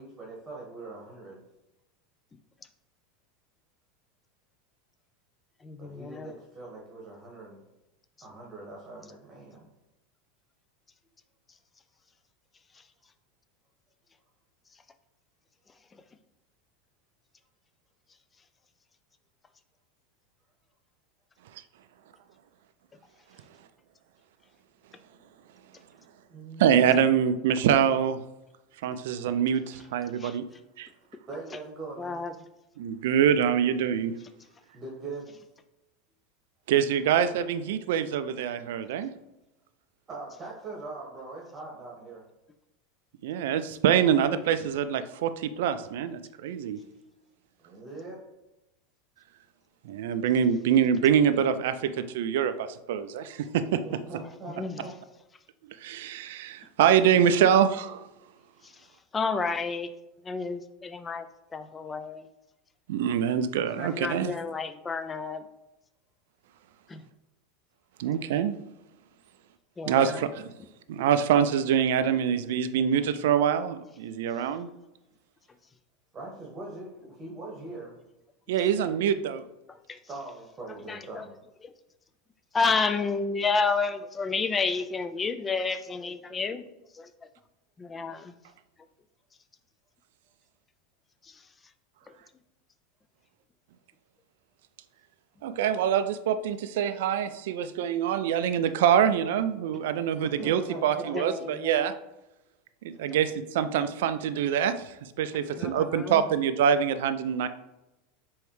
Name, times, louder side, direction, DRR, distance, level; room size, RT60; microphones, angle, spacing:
voice 1, 0.0-1.4 5.8-7.6 8.2-9.7 26.3-27.0 31.3-32.2 34.7-35.3 40.1-42.2 47.6-48.2 53.8-54.9 76.1-78.0 80.1-81.3 100.2-101.1, right 3 dB, 25° right, -4 dB, 1.4 m, -41 dB
voice 2, 5.6-6.3 30.2-30.3 32.0-32.3 54.6-54.7 59.1-59.9 60.3-61.3 61.5-62.2 63.8-65.4 66.9-67.0 69.8-70.2 80.9-81.2 82.5-86.6 87.0-87.1 87.8-88.3 101.1-101.9 105.6-106.2, left 4 dB, 20° left, 10 dB, 0.4 m, -30 dB
voice 3, 26.6-28.2 28.8-30.4 30.8-30.9 32.8-34.1 36.7-39.1 43.2-46.8 49.8-53.8 55.8-58.0 62.9-64.4 68.0-68.6 69.9-70.5 70.9-74.7 78.5-79.4 95.4-101.9 102.8-107.5, right 8 dB, 70° right, 12 dB, 0.3 m, -25 dB
4.5 x 3.1 x 3.3 m, 0.96 s
hypercardioid pair, 90°, 0 cm